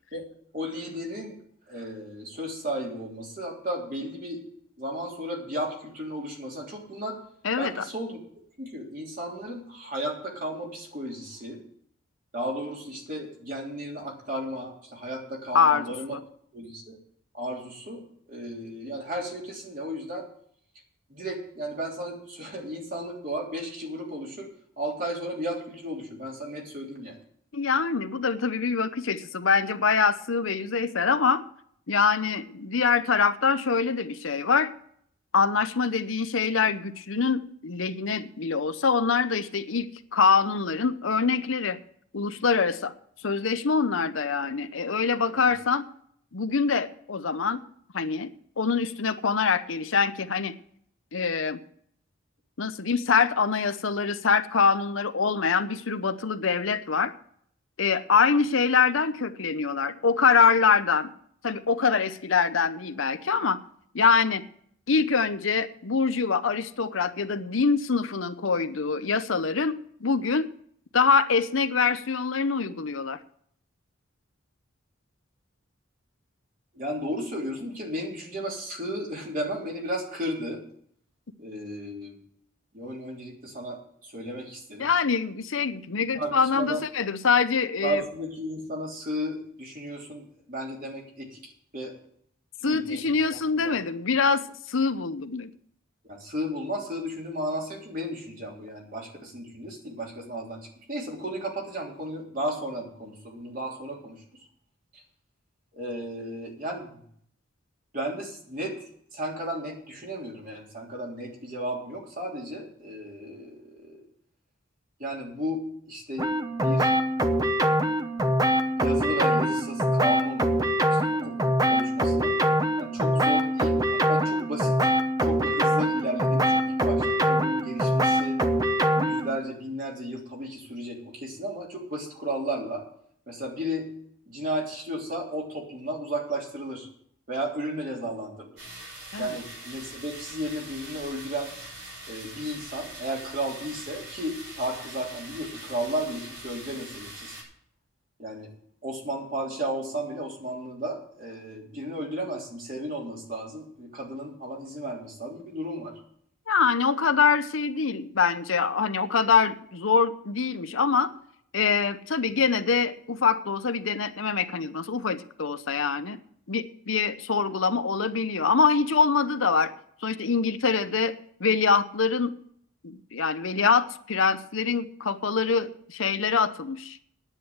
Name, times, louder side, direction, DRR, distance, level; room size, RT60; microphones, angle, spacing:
voice 1, 0.5-1.3 1.7-4.4 4.8-7.2 7.6-8.2 8.6-11.6 12.3-16.2 16.5-17.0 17.3-18.0 18.3-20.3 21.1-24.5 24.8-27.2 76.7-80.6 81.4-82.2 82.7-84.9 86.1-86.8 87.8-91.9 92.6-93.7 96.1-104.2 104.9-105.0 105.7-107.0 107.9-114.0 115.0-116.3 116.6-117.0 118.7-120.5 120.9-122.4 122.8-124.8 125.2-128.4 129.0-132.9 133.3-133.9 134.3-136.9 137.3-138.5 139.2-141.5 142.1-147.4 148.2-148.5 148.8-155.9, equal, 45° right, -1 dB, 3.3 m, -34 dB
voice 2, 15.5-15.8 16.1-16.2 27.5-31.4 31.9-34.7 35.3-41.8 42.1-42.9 43.2-45.9 46.3-47.6 47.9-48.3 48.6-50.5 51.1-51.6 52.6-57.1 57.8-61.1 61.4-63.6 63.9-64.4 64.9-70.5 70.9-73.2 84.8-88.0 92.6-94.4 94.7-95.5 139.1-139.3 156.5-161.1 161.5-166.2 166.5-169.7 170.0-171.1 171.4-172.3 172.8-177.0, left 5 dB, 85° left, 11 dB, 0.8 m, -24 dB
sound 1, 116.2-129.4, equal, 20° right, 0.9 m, -24 dB
sound 2, 138.6-147.4, right 1 dB, 60° right, 6.7 m, -43 dB
9.9 x 8.9 x 7.8 m, 0.64 s
head